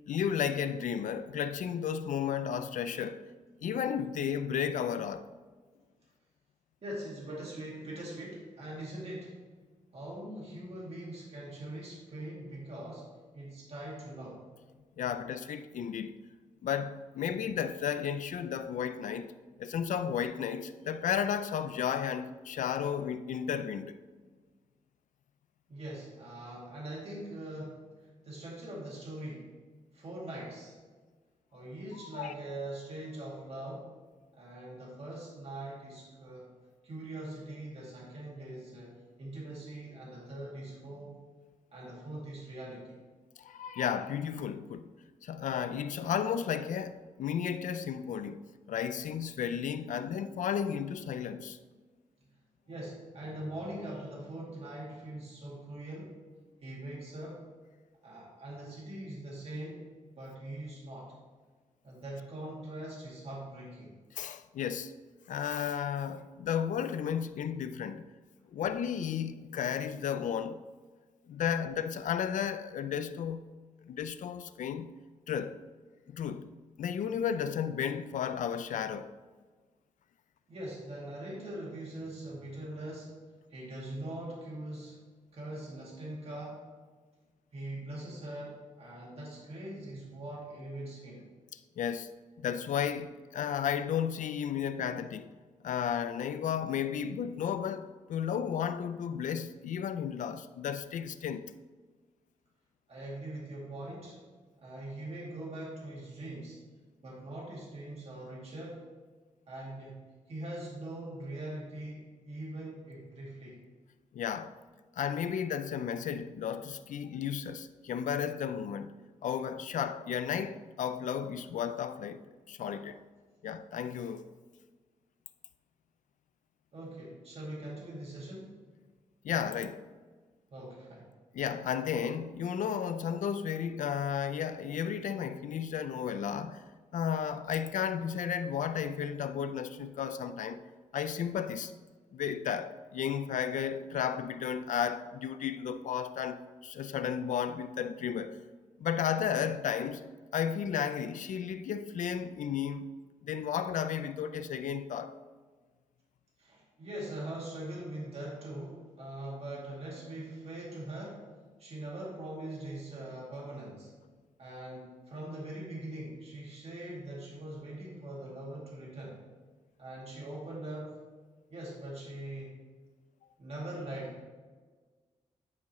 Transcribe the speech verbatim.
Live like a dreamer, clutching those moments as treasure, even if they break our heart. Yes, it's bittersweet, bittersweet, and isn't it? How human beings can cherish pain because it's tied to love. Yeah, bittersweet indeed. But maybe that's the ensure the white knight, essence of white knights, the paradox of joy and sorrow in- intertwined. Yes, uh, and I think uh, the structure of the story, four nights, are each like a stage of love, and the first night is uh, curiosity, the second is uh, intimacy, and the third is hope, and the fourth is reality. Yeah, beautiful put. So, uh, it's almost like a miniature symphony, rising, swelling, and then falling into silence. Yes, and the morning after the fourth night feels so cruel. He wakes up, uh, and the city is the same, but he is not. Uh, that contrast is heartbreaking. Yes, uh, the world remains indifferent. Only he carries the one. The, that's another desto, dystopian truth. Truth. The universe doesn't bend for our shadow. Yes, the narrator refuses uh, bitterness. He does not curse, curse Nastenka. He blesses her, and that grace is what elevates him. Yes, that's why uh, I don't see him in a pathetic. Uh, Naiva maybe, but noble to love, want to, to bless, even in loss. That takes strength. I agree with your point. Uh, he may go back to his dreams, but not his dreams are richer, and he has known reality even if briefly. Yeah, and maybe that's a message Dostoevsky leaves us. Embrace the moment. However, short, a night of love is worth of light, solitude. Yeah, thank you. Okay, shall we continue this session? Yeah, right. Okay, fine. Yeah, and then you know, Sandoz very uh, yeah. Every time I finish the novella, uh, I can't decide what I felt about Nastya. Sometime I sympathize with that young faggot trapped between our duty to the past and s- sudden bond with the dreamer. But other times I feel angry. She lit a flame in him, then walked away without a second thought. Yes, I have struggled with that too, uh, but let's be fair to her. She never promised his uh, permanence. And from the very beginning, she said that she was waiting for the lover to return. And she opened up, yes, but she never lied.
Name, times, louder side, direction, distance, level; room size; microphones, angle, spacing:
voice 1, 0.1-3.2 3.6-5.3 15.0-16.1 16.6-24.0 32.0-32.3 43.4-44.9 45.2-48.4 48.7-51.6 64.1-64.9 65.3-68.1 68.5-70.6 71.3-73.5 73.9-74.9 75.3-75.6 76.1-76.5 76.8-79.1 91.8-92.1 92.4-95.3 95.6-101.5 114.1-114.6 115.0-118.9 119.2-122.2 122.5-123.0 123.4-124.2 129.2-129.9 131.3-136.6 136.9-140.6 140.9-141.7 142.1-148.4 148.8-150.0 150.3-152.9 153.2-155.2, left 8 dB, 75° left, 0.4 m, -33 dB
voice 2, 6.8-9.4 9.9-13.1 13.3-14.4 25.7-27.8 28.2-29.5 29.9-30.8 31.5-33.9 34.3-36.5 36.8-38.9 39.2-41.2 41.7-43.0 52.7-56.1 56.6-57.4 58.0-59.9 60.2-61.1 61.8-64.0 80.5-83.2 83.5-85.0 85.3-86.6 87.5-91.2 102.9-104.2 104.6-106.6 107.0-108.8 109.5-110.0 110.3-113.6 126.7-128.5 130.5-131.1 156.4-161.3 161.6-163.9 164.4-169.2 169.8-171.0 171.5-172.6 173.4-174.2, right 1 dB, 50° right, 2.1 m, -42 dB
10.5 x 4.8 x 3.1 m
cardioid pair, 95°, 13 cm